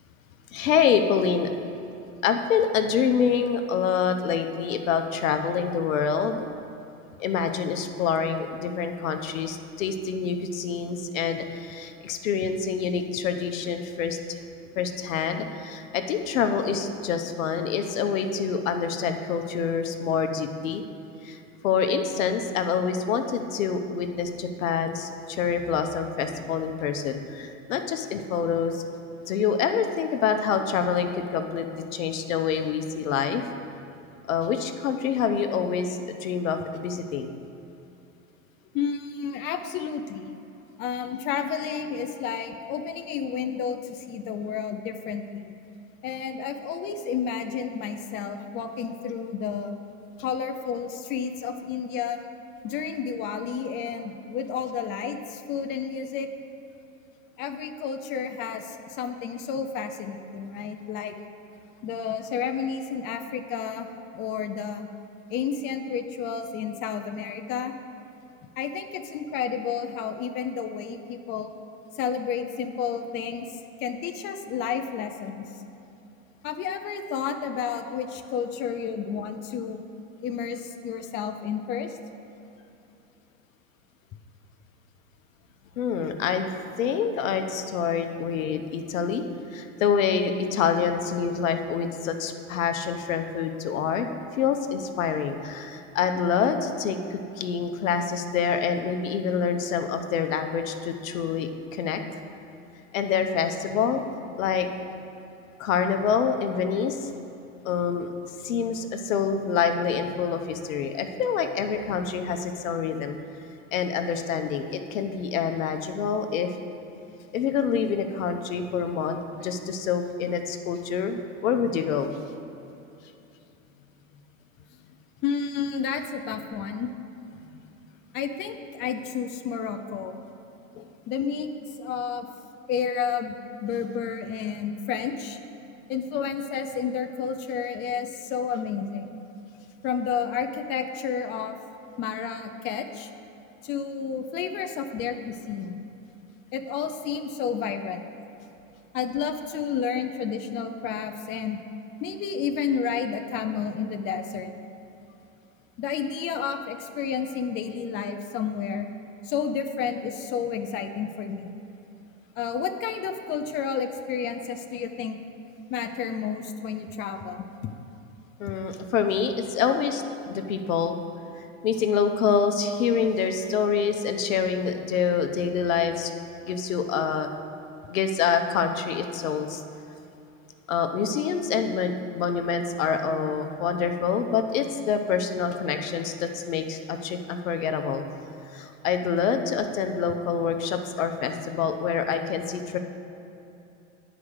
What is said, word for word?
Hey, Pauline. I've been uh, dreaming a lot lately about traveling the world. Imagine exploring different countries, tasting new cuisines, and experiencing unique traditions first firsthand. I think travel isn't just fun; it's a way to understand cultures more deeply. For instance, I've always wanted to witness Japan's cherry blossom festival in person, not just in photos. Do you ever think about how traveling could completely change the way we see life? Uh, which country have you always dreamed of visiting? Hmm, absolutely. Um, traveling is like opening a window to see the world differently. And I've always imagined myself walking through the colorful streets of India during Diwali and with all the lights, food, and music. Every culture has something so fascinating, right? Like the ceremonies in Africa or the ancient rituals in South America. I think it's incredible how even the way people celebrate simple things can teach us life lessons. Have you ever thought about which culture you'd want to immerse yourself in first? Hmm, I think I'd start with Italy. The way Italians live life with such passion from food to art feels inspiring. I'd love to take cooking classes there and maybe even learn some of their language to truly connect. And their festival, like Carnival in Venice, um, seems so lively and full of history. I feel like every country has its own rhythm and understanding. It can be uh, magical if if you could live in a country for a month just to soak in its culture. Where would you go? Hmm, that's a tough one. I think I'd choose Morocco. The mix of Arab, Berber, and French influences in their culture is so amazing. From the architecture of Marrakech to flavors of their cuisine. It all seems so vibrant. I'd love to learn traditional crafts and maybe even ride a camel in the desert. The idea of experiencing daily life somewhere so different is so exciting for me. Uh, what kind of cultural experiences do you think matter most when you travel? Mm, for me, it's always the people. Meeting locals, hearing their stories, and sharing their daily lives gives you a gives a country its soul. Uh, museums and mon- monuments are uh, wonderful, but it's the personal connections that makes a trip unforgettable. I'd love to attend local workshops or festival where I can see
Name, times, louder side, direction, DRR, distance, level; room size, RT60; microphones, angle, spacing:
voice 1, 0.5-1.5 2.2-6.5 7.2-14.4 14.8-20.8 21.2-28.8 29.3-31.7 31.9-33.4 34.3-37.3 85.8-86.5 86.8-89.2 89.5-94.1 94.4-102.2 102.9-104.0 104.4-104.7 105.6-107.1 107.6-108.1 108.4-113.2 113.7-116.5 117.3-122.1 127.5-127.6 130.8-130.9 168.4-171.0 171.3-176.1 176.4-177.3 177.9-179.6 180.7-188.0 188.5-192.8, left 7 dB, 70° left, 7 dB, 0.8 m, -26 dB
voice 2, 38.7-40.4 40.8-45.6 46.0-49.7 50.2-52.2 52.6-56.3 57.4-61.1 61.8-64.9 65.3-67.7 68.6-71.5 72.0-73.5 73.8-75.5 76.4-79.8 80.2-82.0 125.2-126.9 128.1-130.2 131.1-131.5 131.8-132.3 132.7-135.4 135.9-139.1 139.8-141.6 142.0-143.1 143.6-145.8 146.5-148.0 148.9-151.6 152.0-154.5 155.8-158.9 159.3-161.5 162.4-165.2 165.7-167.5, left 7 dB, 25° left, 6 dB, 0.4 m, -31 dB
9.5 x 5.0 x 6.3 m, 2.8 s
hypercardioid pair, 105°, 41 cm